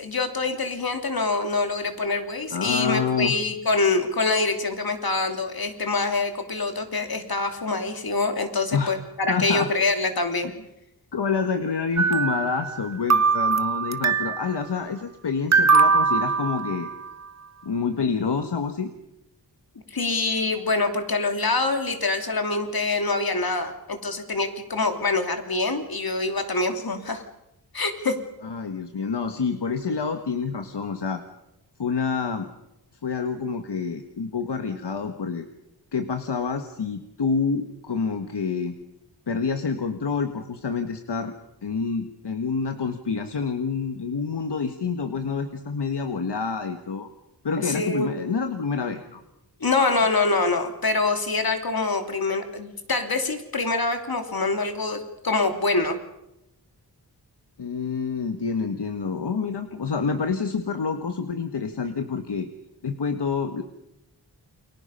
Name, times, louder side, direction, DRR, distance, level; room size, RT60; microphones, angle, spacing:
voice 1, 0.0-10.5 19.9-27.2 27.7-28.1 47.6-48.2 49.6-56.0, left 3 dB, 55° left, 6 dB, 3.0 m, -25 dB
voice 2, 2.5-3.4 8.7-9.0 9.3-9.7 10.4-10.5 11.1-16.9 17.6-18.9 28.4-31.2 31.8-32.5 33.0-35.5 35.9-38.7 39.3-41.3 41.6-47.1 47.4-49.2 57.6-62.5 62.8-63.6, left 5 dB, 75° left, 7 dB, 1.5 m, -27 dB
sound 1, 12.0-12.8 13.1-14.5 15.5-17.1, right 5 dB, 40° right, 1.1 m, -21 dB
29.0 x 23.5 x 5.6 m, 0.87 s
wide cardioid pair, 70°, 42 cm